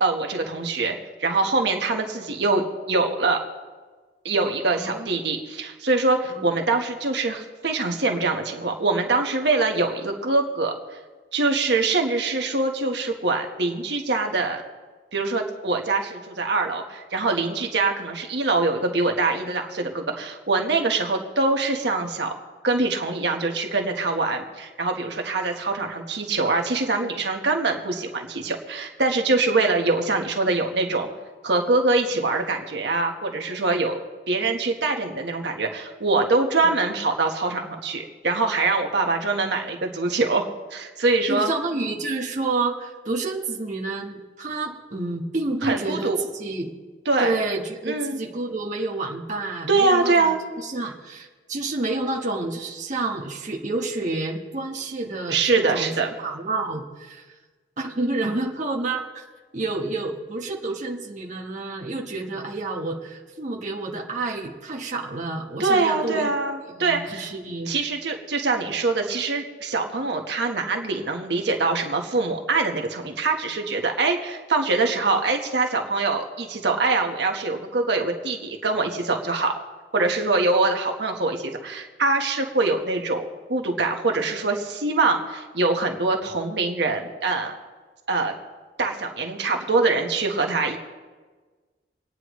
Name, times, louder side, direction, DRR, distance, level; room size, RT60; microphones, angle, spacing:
voice 1, 0.0-2.6 2.9-3.4 4.2-11.0 11.3-14.6 15.1-22.3 22.6-31.1 31.4-41.5 45.6-46.2 47.0-47.3 47.8-48.2 49.7-50.4 55.3-56.1 65.6-67.3 67.7-79.5 79.9-87.5 88.1-88.3 88.8-90.8, right 3 dB, 65° right, 2 dB, 1.3 m, -24 dB
voice 2, 4.7-5.1 6.2-6.5 36.6-36.7 41.3-46.7 47.2-50.3 50.6-55.9 56.2-57.3 57.8-59.2 59.5-66.3 66.7-67.8, right 3 dB, 45° right, -1 dB, 1.3 m, -29 dB
28.0 x 9.7 x 3.1 m, 1.4 s
head